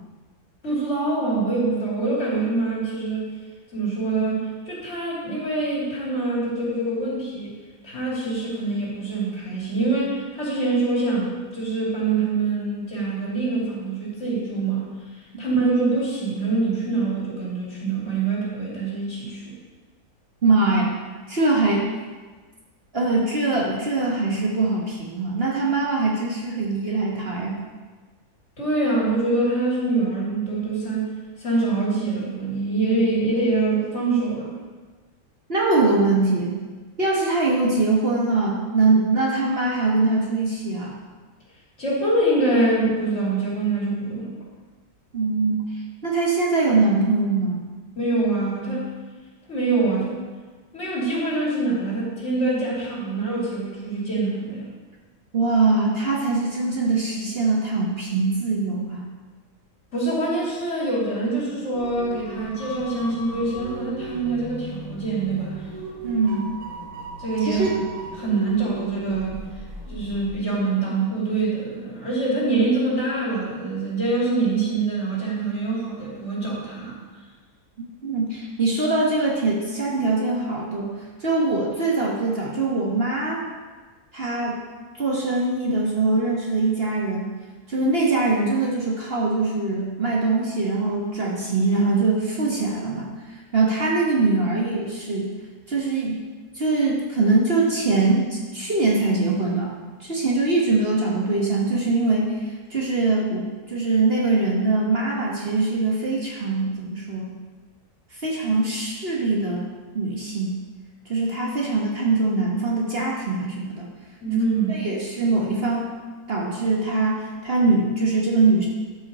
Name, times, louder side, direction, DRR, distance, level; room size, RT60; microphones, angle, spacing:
voice 1, 0.6-3.3 3.7-7.5 7.8-14.8 15.4-19.4 28.6-31.1 31.4-34.5 41.8-44.4 48.0-48.8 49.5-50.1 50.7-54.7 59.9-65.7 67.2-67.8 68.2-69.4 69.8-77.0 114.2-114.9, right 3 dB, 45° left, -6 dB, 2.9 m, -24 dB
voice 2, 20.4-20.9 21.3-21.9 22.9-27.6 35.5-36.6 37.0-41.0 45.1-47.7 55.3-59.1 66.0-66.5 67.4-67.8 78.0-80.9 81.2-83.4 84.1-84.6 84.9-87.3 87.7-95.3 95.7-96.2 96.5-99.7 100.0-107.3 108.1-109.7 109.9-110.6 111.0-113.9 114.7-115.9 116.3-118.7, right 3 dB, 40° right, -3 dB, 1.4 m, -22 dB
sound 1, 61.7-70.3, right 2 dB, 80° right, 2.8 m, -37 dB
12.5 x 5.6 x 4.2 m, 1.4 s
omnidirectional pair, 1.6 m